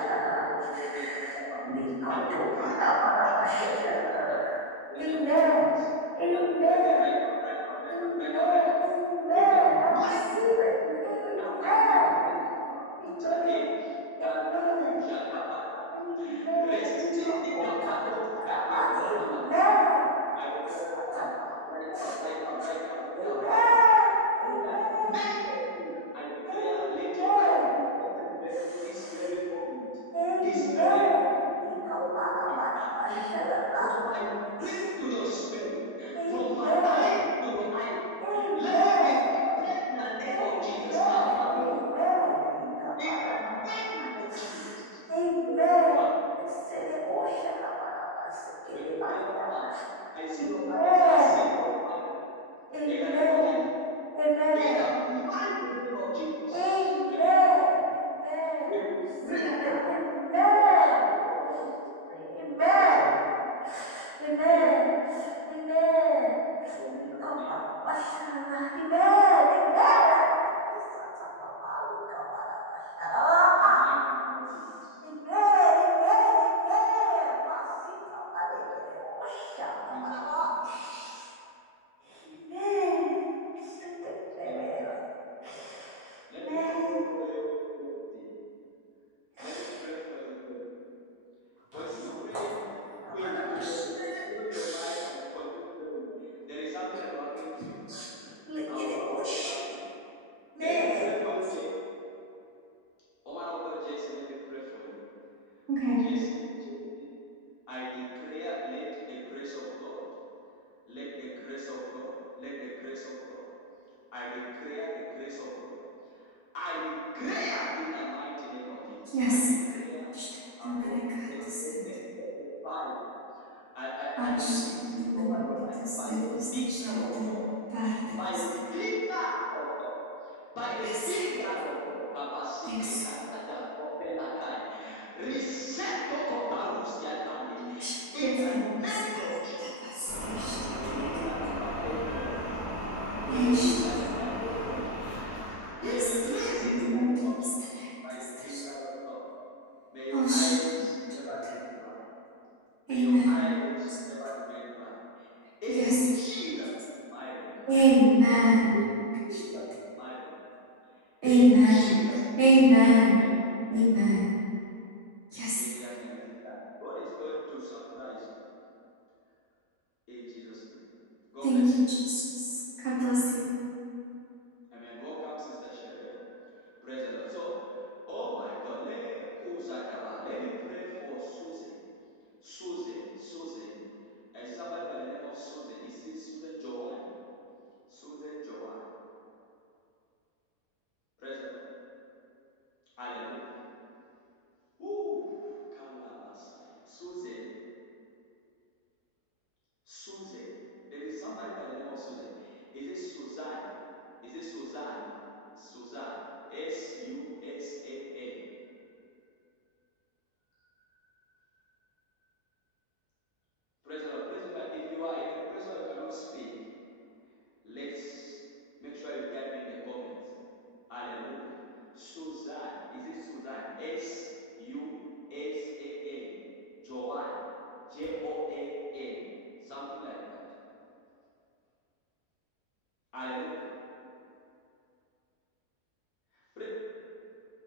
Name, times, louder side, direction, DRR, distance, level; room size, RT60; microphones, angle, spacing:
voice 1, 0.0-0.3 0.7-1.6 2.0-4.4 4.9-5.6 6.2-6.4 6.7-8.8 9.3-9.6 9.9-15.8 16.2-19.1 19.3-19.8 20.3-21.3 21.7-23.8 24.4-27.6 27.9-33.5 33.8-38.0 38.3-42.7 43.0-44.7 45.5-46.1 48.7-49.7 50.1-52.2 52.9-53.7 54.5-57.3 58.6-60.0 60.5-61.7 62.7-63.4 64.5-65.0 66.7-67.5 69.4-69.8 73.6-75.0 79.7-80.4 84.4-85.0 86.3-88.4 89.4-90.6 90.8-90.9 91.7-92.6 93.1-96.1 96.5-97.8 98.7-99.8 100.6-101.7 103.2-105.0 106.0-107.1 107.7-110.0 110.9-113.4 114.1-115.8 116.5-119.4 119.7-120.1 120.6-123.0 123.5-127.5 128.2-130.0 130.3-139.7 140.8-142.6 143.0-145.0 145.4-145.5 145.8-147.6 148.0-149.2 149.9-152.0 152.9-154.9 155.2-155.3 155.6-156.7 157.1-157.6 158.7-158.9 159.3-159.6 160.0-160.4 161.2-162.2 163.1-163.3 163.7-163.9 165.6-168.4 170.1-170.9 171.3-171.7 174.7-176.2 176.8-177.8 178.1-181.8 182.4-183.8 184.3-187.1 187.9-188.8 191.2-191.6 193.0-193.6 194.8-195.4 195.7-197.5 199.9-200.5 200.9-203.7 204.2-205.1 205.6-206.2 206.5-208.4 213.8-216.5 217.6-218.4 218.8-220.2 220.9-221.6 221.9-224.3 224.6-224.9 225.3-226.3 226.8-227.4 227.9-229.2 229.6-230.4 233.1-233.7 236.6-236.7, equal, 65° left, -10 dB, 1.2 m, -36 dB
voice 2, 0.9-1.3 1.6-1.9 2.3-4.5 5.0-5.7 6.1-7.0 7.9-10.1 10.3-10.7 11.0-12.2 13.0-13.7 14.2-14.9 16.0-17.9 18.3-20.4 21.4-21.5 22.0-22.1 23.1-25.2 26.5-26.8 27.1-27.7 29.0-29.1 30.1-33.9 36.1-37.1 38.2-39.2 40.2-43.5 44.3-44.5 45.1-46.0 46.7-48.3 48.7-49.5 50.4-51.4 52.7-53.6 54.1-54.8 56.5-58.8 59.3-61.0 62.1-63.1 63.6-73.8 75.0-81.3 82.1-83.1 83.7-84.1 84.4-85.0 85.4-87.0 89.4-89.7 91.7-91.8 93.0-94.2 94.5-94.9 97.9-99.5 100.5-101.0, right 1 dB, 55° right, -12 dB, 1.2 m, -26 dB
voice 3, 105.7-106.0 119.1-119.3 119.7-119.8 120.1-120.2 120.6-121.3 124.2-125.4 125.8-127.4 127.7-128.2 130.8-130.9 132.7-133.0 137.6-137.9 138.2-138.7 139.1-139.3 139.8-141.1 143.3-143.7 145.8-146.0 146.6-147.1 147.6-147.9 148.5-148.6 150.1-150.5 152.9-153.4 155.7-155.9 157.7-158.8 161.2-162.0 162.4-163.2 163.7-164.3 165.3-165.6 171.4-173.6, equal, 80° right, -9 dB, 0.6 m, -25 dB
sound 1, 140.1-146.8, equal, 85° left, 1.3 m, -36 dB
3.0 x 2.0 x 3.1 m, 2.6 s
omnidirectional pair, 1.7 m